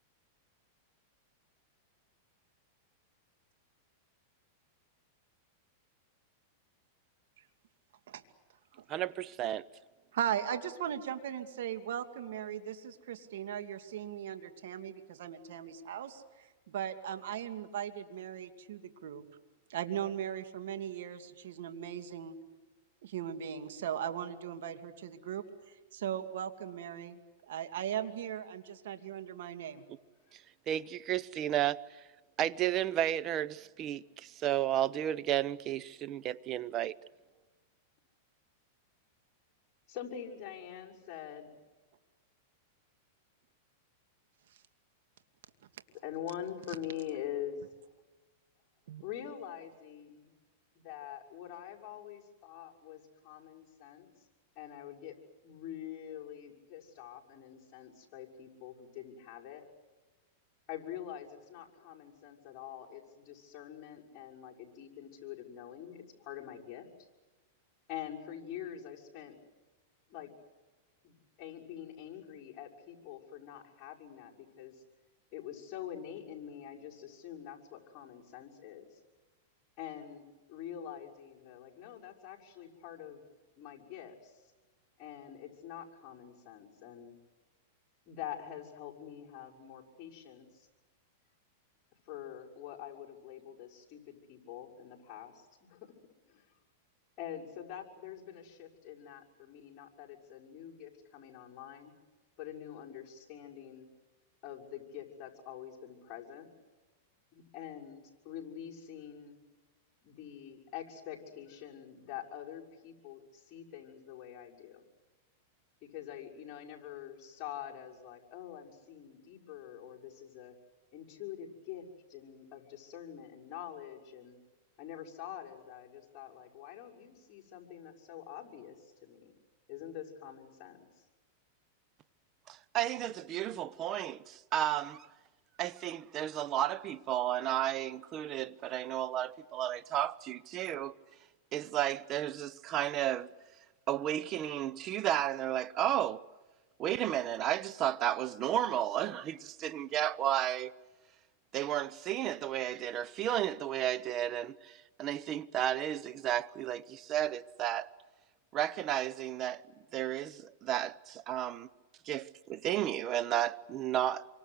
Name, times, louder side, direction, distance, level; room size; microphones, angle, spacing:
voice 1, 8.9-9.6 30.7-31.8 32.4-37.0 132.5-135.1 135.6-140.9 141.5-143.3 143.9-146.2 146.8-150.7 151.5-157.9 158.5-159.6 159.9-161.7 162.1-164.3, right 12 dB, 35° right, 0.9 m, -33 dB
voice 2, 10.1-19.2 19.7-22.3 23.0-27.2 27.5-29.8 48.9-49.0, right 10 dB, 75° right, 2.4 m, -38 dB
voice 3, 39.9-41.5 46.0-47.7 49.0-50.3 50.7-54.3 54.5-55.1 55.4-59.6 60.7-67.1 67.9-69.4 70.1-70.3 71.0-74.8 75.3-79.0 79.8-83.2 83.6-84.5 85.0-87.1 88.1-90.7 92.1-95.9 96.3-96.4 97.2-101.9 102.4-103.9 104.4-106.5 107.3-109.4 110.0-114.8 115.8-120.5 120.9-124.4 124.8-129.3 129.7-131.0, left 10 dB, 35° left, 6.3 m, -45 dB
28.0 x 25.0 x 8.2 m
hypercardioid pair, 130°, 0 cm